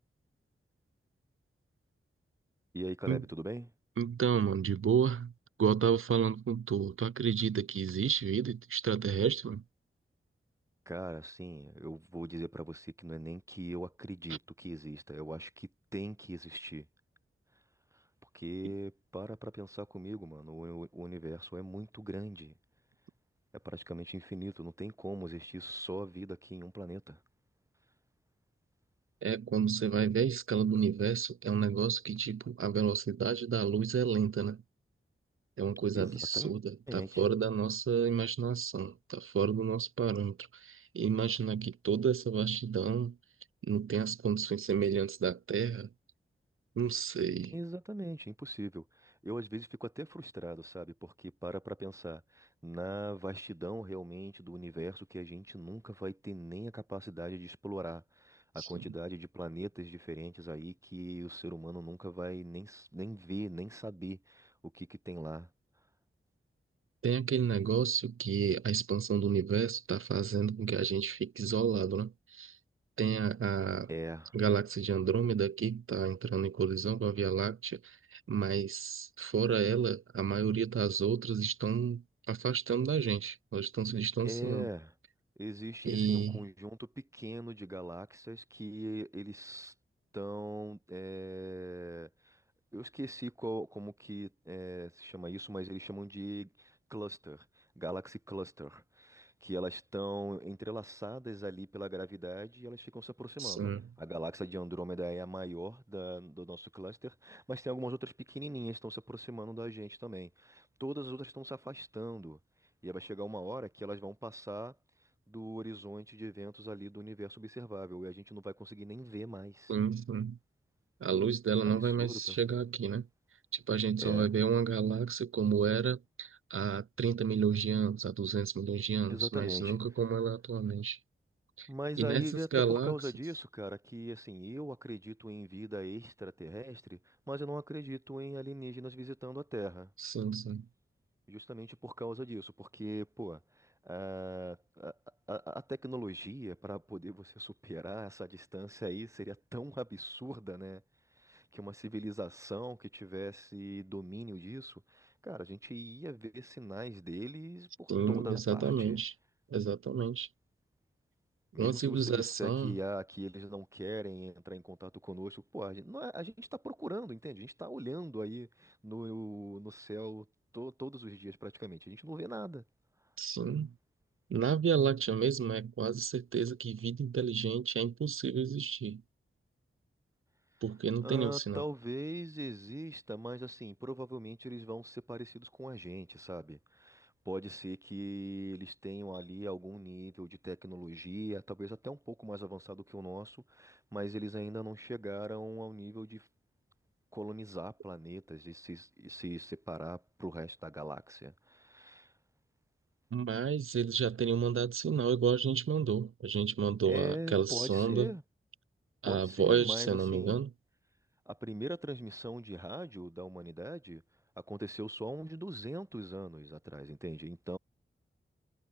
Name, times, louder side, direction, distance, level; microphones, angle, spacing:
voice 1, 2.7-3.7 10.9-16.9 17.9-18.0 18.3-22.5 23.6-27.2 35.9-36.5 36.9-37.2 47.5-65.5 73.9-74.3 84.2-84.9 85.4-89.7 90.1-92.4 92.7-103.7 104.0-112.4 112.8-114.8 115.3-119.7 121.6-122.4 124.0-124.3 129.1-129.8 131.7-139.9 141.3-144.9 145.3-150.8 151.2-159.0 161.5-170.3 170.5-172.6 181.0-196.3 197.1-202.1 206.9-208.2 209.0-210.4 211.3-214.0 214.5-217.6, right 1 dB, 15° right, 4.4 m, -42 dB
voice 2, 4.0-5.3 5.6-9.6 29.2-34.6 35.6-43.2 43.7-45.9 46.8-47.5 58.6-58.8 67.0-72.6 73.0-73.9 74.3-84.7 85.8-86.4 103.4-103.8 119.7-120.4 121.0-123.1 123.5-131.0 131.6-131.7 132.0-132.2 132.5-132.9 140.0-140.7 157.9-159.1 159.5-160.3 161.6-162.7 173.2-173.7 174.3-179.0 180.6-181.6 203.1-208.1 209.0-210.5, right 7 dB, 85° right, 0.9 m, -31 dB
cardioid pair, 55°, 21 cm